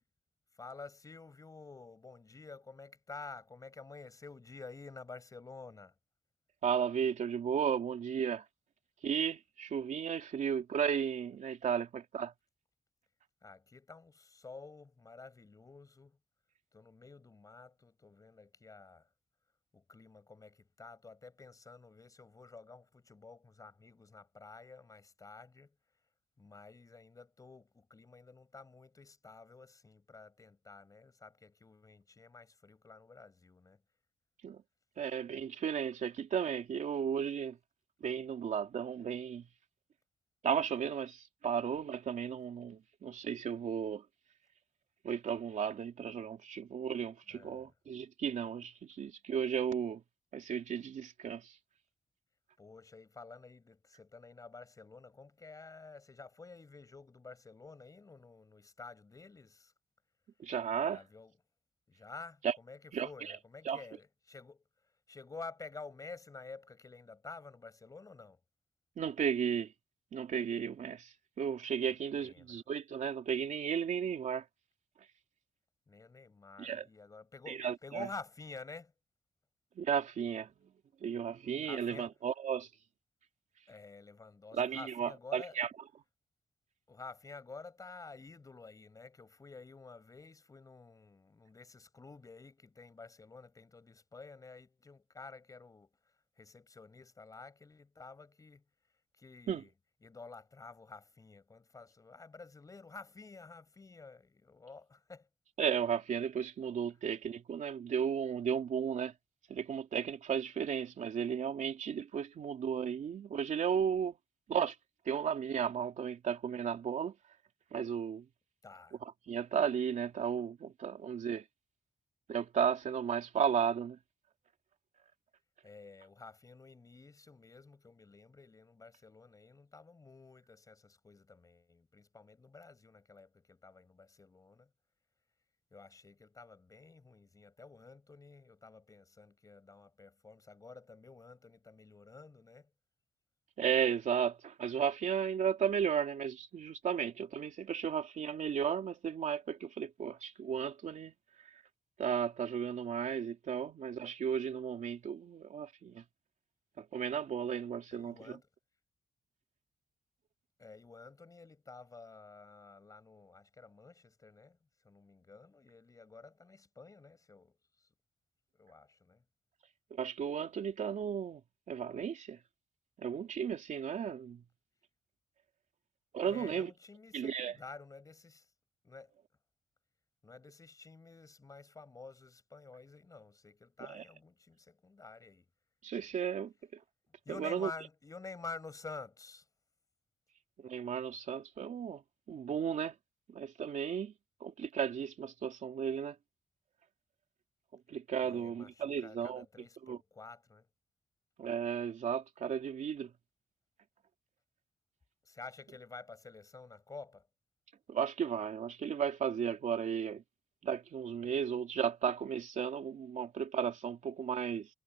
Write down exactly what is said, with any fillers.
Fala, Silvio. Bom dia. Como é que tá? Como é que amanheceu o dia aí na Barcelona? Fala, Vitor, de boa? Bom dia. Aqui, chuvinha e frio. E por aí na Itália, como é que tá? Aqui tá um sol maravilhoso. Tô no meio do mato, tô vendo aqui a o clima como é que tá. Tô até pensando ver se eu vou jogar um futebol com os amigos na praia mais tarde, mas ainda tô, o clima ainda não tá muito estável assim pra tentar, né? Sabe que aqui o ventinho é mais frio que lá no Brasil, né? É bem diferente. Aqui também. Aqui eu- hoje bem nubladão, bem. Tava chovendo, mas parou. Mas também não, não, não sei se eu vou, vou ir pra algum lado aí pra jogar um futebol, um futebol. Acredito que não. Acho que, acredito que hoje é o, vai ser o dia de descanso. Poxa, e falando aí, de- você estando aí na Barcelona, como que é? Você já foi aí ver jogo do Barcelona aí no, no, no estádio deles? Já, Já viu? Já? já, Como é que já foi? fui, Como é que já fui. é? Chegou, chegou a pegar o Messi na época que ele ainda estava no Barcelona ou não? Não peguei, não peguei o Messi. Eu cheguei aqui em Que pena. dois mil e dezoito, né? Não peguei nem ele nem Neymar. Nem o Neymar, E né? é, E agora pegou, tem pegou o azar. Rafinha, né? E a Rafinha. Peguei o Rafinha, Rafinha, Lewandowski, é, Lewandowski. O Lamine Rafinha Yamal. Lamine agora, Yamal. o Rafinha agora tá ídolo aí, né? Que eu fui aí uma vez, fui num, num desses clubes aí que tem em Barcelona, tem em toda a Espanha, né? Aí tinha um cara que era o recepcionista lá, que ele tava que, Hum, que idolatrava o Rafinha. Quando faz, ah, é brasileiro, Rafinha, Rafinha. Eu, ó, É, o Rafinha depois que mudou o técnico, né? Deu um, deu um boom, né? Você vê como o técnico faz diferença, mas ele realmente, depois que mudou aí, hoje ele é o. Lógico, tem o Lamine Yamal também que tá comendo a bola, mas o, o tá. Rafinha tá ali, né? Tá o, tá, vamos dizer, é o que tá sendo mais falado, né? É, o Rafinha no início mesmo, que eu me lembro, ele no Barcelona aí não tava muito assim essas coisas também, principalmente no Brasil, naquela época que ele tava aí no Barcelona. Eu achei que ele tava bem ruinzinho. Até o Anthony, eu tava pensando que ia dar uma performance. Agora também o Anthony tá melhorando, né? É, exato. Mas o Rafinha ainda tá melhor, né? Mas justamente, eu também sempre achei o Rafinha melhor, mas teve uma época que eu falei, pô, acho que o Anthony tá, tá jogando mais e tal, mas acho que hoje no momento é o Rafinha. Tá comendo a bola aí no E Barcelona, o tá jogando. Anthony, é, e o Anthony, ele tava lá no, acho que era Manchester, né? Se eu não me engano, e ele agora tá na Espanha, né? Se eu, se eu acho, né? Eu acho que o Anthony tá no. É Valência? É algum time assim, não é? Agora eu não É, é lembro. um time Ele é. secundário, não é desses, não é, não é desses times mais famosos espanhóis aí, não. Eu sei que ele tá em algum time secundário aí. Não sei se é. E o Agora eu não Neymar, lembro. e o Neymar no Santos? O Neymar no Santos foi um, um boom, né? Mas também complicadíssima a situação dele, né? Complicado, É, muita machuca a cada lesão, três por muito. quatro, né? É, exato, cara de vidro. Você acha que ele vai para a seleção na Copa? Eu acho que vai, eu acho que ele vai fazer agora aí, daqui uns meses, ou já tá começando uma preparação um pouco mais.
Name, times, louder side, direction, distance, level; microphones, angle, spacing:
voice 1, 0.5-5.9 13.4-16.2 16.7-19.1 19.7-25.8 26.4-33.8 47.3-47.7 52.6-59.7 60.8-61.3 61.9-64.6 65.1-68.4 71.9-72.5 75.9-78.9 81.6-82.1 83.7-85.6 86.9-95.9 96.4-98.6 99.1-99.7 100.0-105.3 118.6-119.0 125.6-134.7 135.7-142.7 157.9-158.5 160.6-164.6 164.8-167.9 168.5-169.2 176.2-178.5 178.8-179.1 180.2-185.5 186.0-186.1 187.3-189.5 198.2-200.7 205.2-207.3, left 4 dB, 25° left, 5.6 m, -51 dB
voice 2, 6.6-8.4 9.0-12.3 34.4-34.6 35.0-37.6 38.0-39.5 40.4-44.0 45.0-50.0 50.3-51.5 60.4-61.0 62.4-62.5 62.9-63.3 63.6-63.8 69.0-69.7 70.1-74.4 76.6-76.9 77.5-78.1 79.8-80.5 81.0-82.7 84.5-85.7 99.5-99.6 105.6-109.1 109.5-114.2 114.5-114.8 115.0-117.1 117.7-118.2 119.3-121.4 122.3-124.0 143.6-151.1 152.0-156.0 156.8-158.2 169.9-171.4 171.7-172.4 173.0-174.4 176.1-176.7 177.1-177.5 183.9-184.0 185.8-186.8 187.4-187.7 190.6-192.0 192.3-192.9 193.3-194.1 194.4-196.2 197.9-199.4 199.9-200.0 201.4-203.1 207.9-210.2 210.6-214.7, right 8 dB, 70° right, 3.0 m, -34 dB
wide cardioid pair, 180°, 13 cm